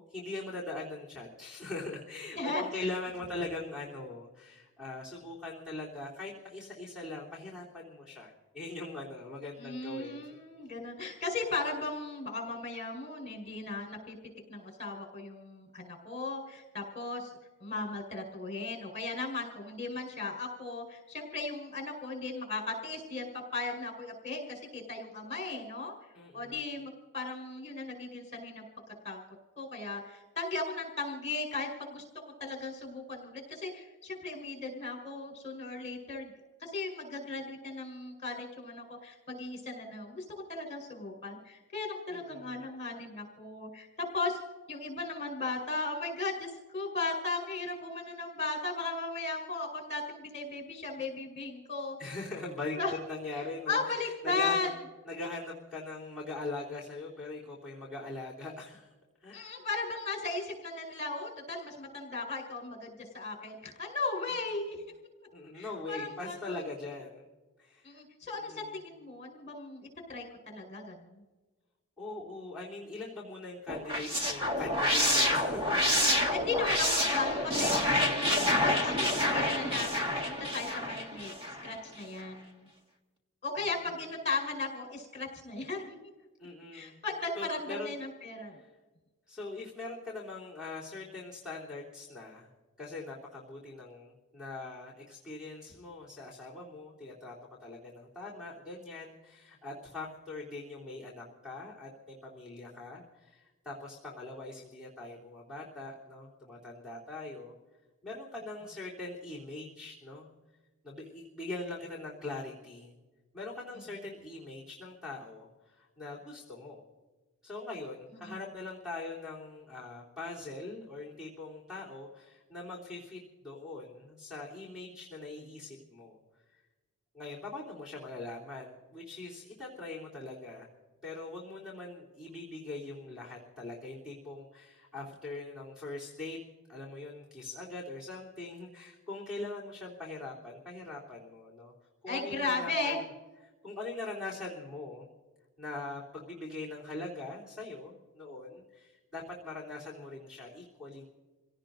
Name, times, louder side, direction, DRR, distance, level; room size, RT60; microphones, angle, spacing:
voice 1, 0.0-10.4 26.1-26.6 42.1-42.5 52.0-52.8 53.1-54.7 55.0-58.9 59.2-59.6 64.6-64.7 65.3-67.3 67.6-68.0 68.5-68.7 72.0-76.0 83.6-83.7 86.4-87.0 87.3-88.0 89.3-92.5 92.8-97.3 97.6-107.5 108.0-110.3 110.8-112.9 113.3-116.8 117.4-126.2 127.1-130.7 131.0-136.4 136.7-141.7 142.0-143.0 143.6-145.1 145.6-151.1, left 2 dB, ahead, -10 dB, 3.2 m, -42 dB
voice 2, 2.3-2.9 9.6-14.2 14.5-25.9 26.3-28.6 29.0-29.2 29.6-32.0 32.4-36.3 36.6-44.4 44.7-52.0 52.8-52.9 53.3-53.4 53.7-54.7 59.3-64.8 65.5-66.6 67.8-71.2 76.2-80.0 80.2-82.7 83.4-86.0 86.7-88.6 118.2-118.4 142.1-143.0, left 3 dB, 30° left, 0 dB, 4.9 m, -36 dB
sound 1, 73.7-81.7, left 1 dB, 25° right, 1.7 m, -28 dB
29.0 x 17.5 x 2.6 m, 1.2 s
head